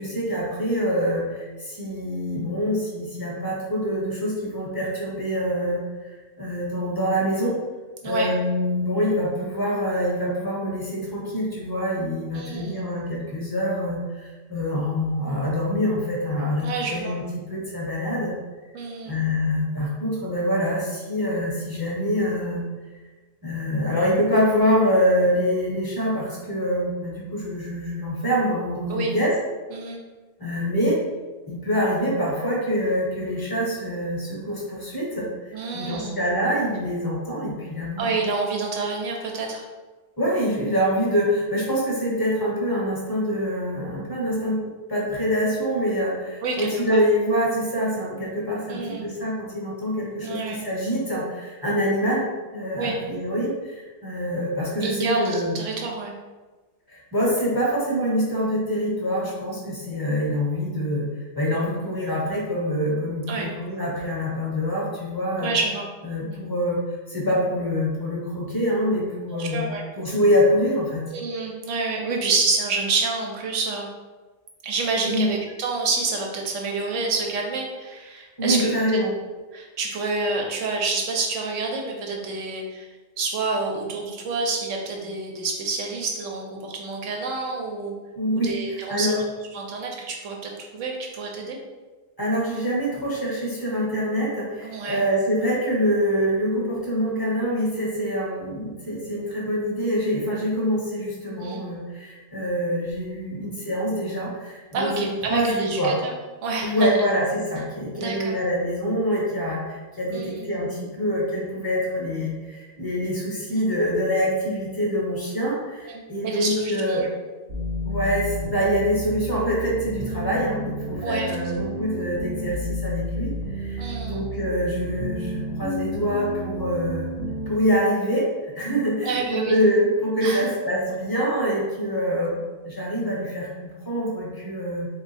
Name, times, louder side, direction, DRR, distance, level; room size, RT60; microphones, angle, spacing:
voice 1, 0.0-6.1 6.4-7.6 8.0-17.2 17.5-18.3 19.1-22.6 23.4-29.3 30.4-31.0 31.5-38.1 40.2-44.6 44.9-52.3 52.5-55.6 56.9-61.1 61.4-65.5 66.0-66.8 67.1-69.7 70.0-71.0 75.1-75.3 78.4-79.1 88.1-89.2 92.2-106.0 106.6-117.0 117.8-127.1 127.5-132.4 132.6-134.9, equal, 20° left, -4 dB, 0.8 m, -25 dB
voice 2, 12.3-12.8 16.6-17.2 18.7-19.2 28.9-29.1 29.7-30.0 35.5-36.2 38.0-39.6 46.4-47.0 48.7-49.1 50.2-50.6 52.8-53.0 54.8-56.1 60.2-60.3 63.3-63.5 65.4-65.9 66.2-66.4 69.4-69.8 71.1-73.9 74.6-78.7 79.5-82.9 83.2-87.9 88.3-89.2 89.5-91.6 94.6-95.0 101.4-101.6 104.7-106.1 106.4-106.9 107.9-108.4 110.1-110.5 115.9-117.1 121.0-121.3 123.8-124.3 129.0-129.6 130.2-130.4, right 3 dB, 80° right, 1 dB, 1.1 m, -28 dB
sound 1, 117.5-127.5, equal, 50° right, 0.9 m, -31 dB
3.5 x 2.5 x 4.1 m, 1.3 s
omnidirectional pair, 1.3 m